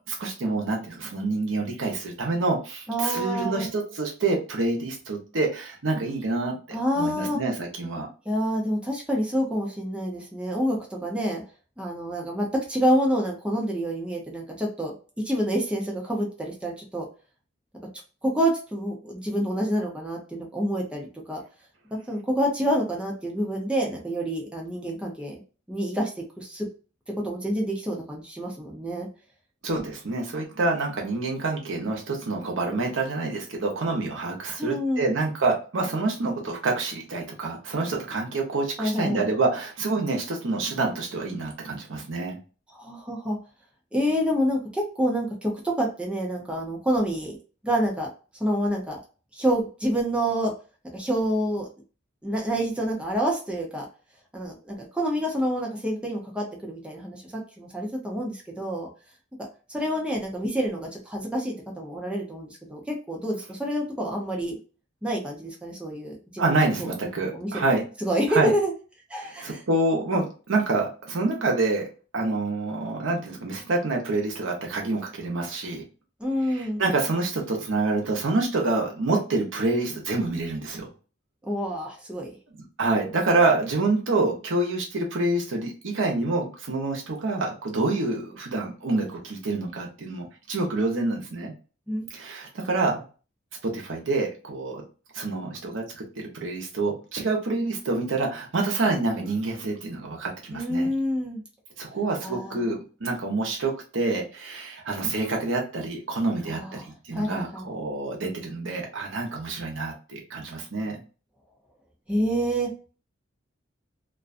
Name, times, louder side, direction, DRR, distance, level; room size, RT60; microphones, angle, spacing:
voice 1, 0.0-6.6 6.9-8.1 29.6-42.4 66.4-67.8 68.3-68.5 69.2-75.8 76.5-80.9 82.6-91.5 92.1-93.1 93.6-94.8 95.1-96.0 96.3-100.9 101.8-111.0, right 3 dB, 85° right, 0 dB, 0.8 m, -27 dB
voice 2, 2.9-3.7 6.7-7.4 8.3-11.4 11.8-14.9 15.2-17.0 18.2-21.4 22.1-25.4 25.7-26.1 26.4-26.7 27.2-29.1 34.6-35.1 38.8-39.3 42.7-43.4 43.9-45.5 45.8-47.4 47.6-48.1 48.4-49.0 49.3-50.5 50.9-51.7 52.2-53.9 54.3-57.2 57.6-58.9 59.7-64.6 65.0-66.9 67.3-67.7 68.0-68.7 69.1-69.6 76.2-76.8 81.4-82.4 91.9-92.0 100.5-101.4 102.2-102.6 106.5-106.9 107.1-107.6 112.1-112.9, equal, 5° right, -1 dB, 0.6 m, -27 dB
2.5 x 2.2 x 2.4 m, 0.36 s
head